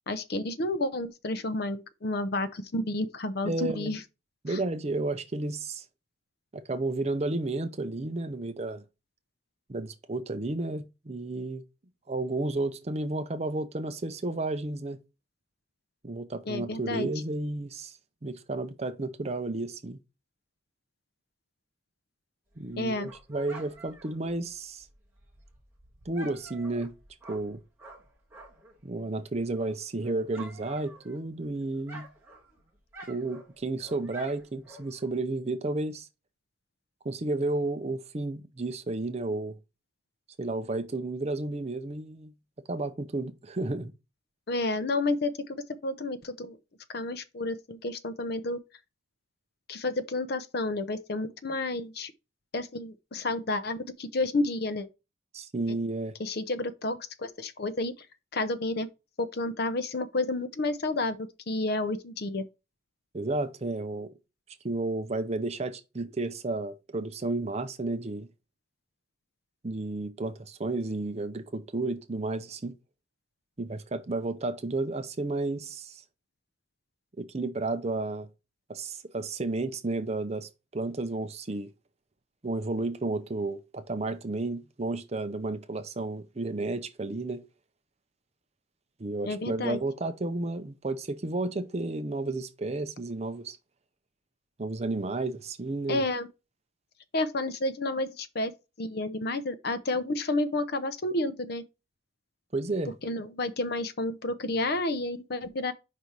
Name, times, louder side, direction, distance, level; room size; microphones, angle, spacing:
voice 1, 0.1-4.0 4.5-4.6 16.5-17.1 22.8-23.1 44.5-46.6 46.9-48.6 49.7-52.1 52.5-54.9 56.2-57.9 58.3-58.9 59.2-62.4 89.2-89.8 95.9-96.3 97.1-98.5 98.8-101.6 103.0-105.7, left 2 dB, 50° left, 0.7 m, -30 dB
voice 2, 3.4-3.9 4.4-5.8 6.5-8.8 9.7-11.6 12.1-15.0 16.0-20.0 22.6-24.9 26.1-26.9 27.3-27.6 28.8-32.1 33.1-36.1 37.0-39.6 40.4-42.3 42.7-43.9 55.3-56.1 63.1-64.1 64.6-68.3 69.6-72.7 73.6-76.0 77.2-78.3 78.7-81.7 82.4-87.4 89.0-93.6 94.6-96.0 102.5-102.9, right 2 dB, 30° right, 0.6 m, -32 dB
Dog, 22.5-28.8 29.2-31.5 31.7-35.2, right 2 dB, 10° right, 2.0 m, -49 dB
5.3 x 4.2 x 4.6 m
head